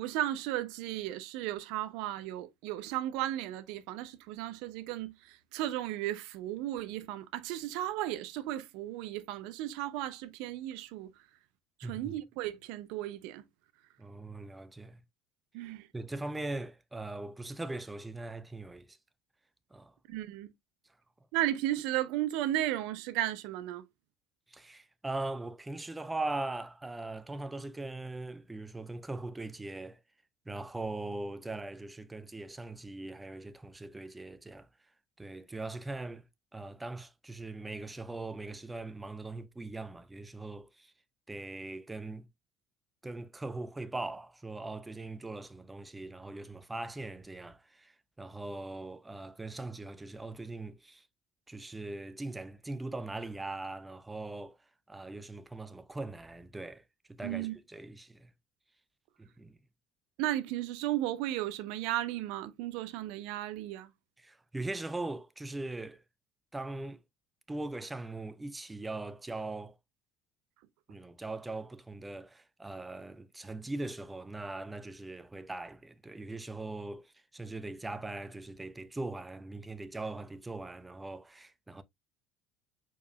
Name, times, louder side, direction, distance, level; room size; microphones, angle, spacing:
voice 1, 0.0-11.1 11.8-13.4 15.5-15.9 20.1-20.5 21.3-23.8 57.2-57.6 60.2-63.9, right 14 dB, 60° right, 0.6 m, -35 dB
voice 2, 11.8-12.1 14.0-15.0 15.9-19.0 19.7-19.9 24.5-30.0 30.5-34.7 35.2-36.3 36.5-40.9 41.3-42.3 43.0-51.1 51.5-54.6 54.9-56.8 57.1-58.3 59.2-59.6 64.2-66.0 66.5-67.0 67.5-69.8 70.9-81.8, right 2 dB, 15° right, 0.6 m, -40 dB
4.6 x 4.5 x 2.3 m
figure-of-eight pair, 65°, 0 cm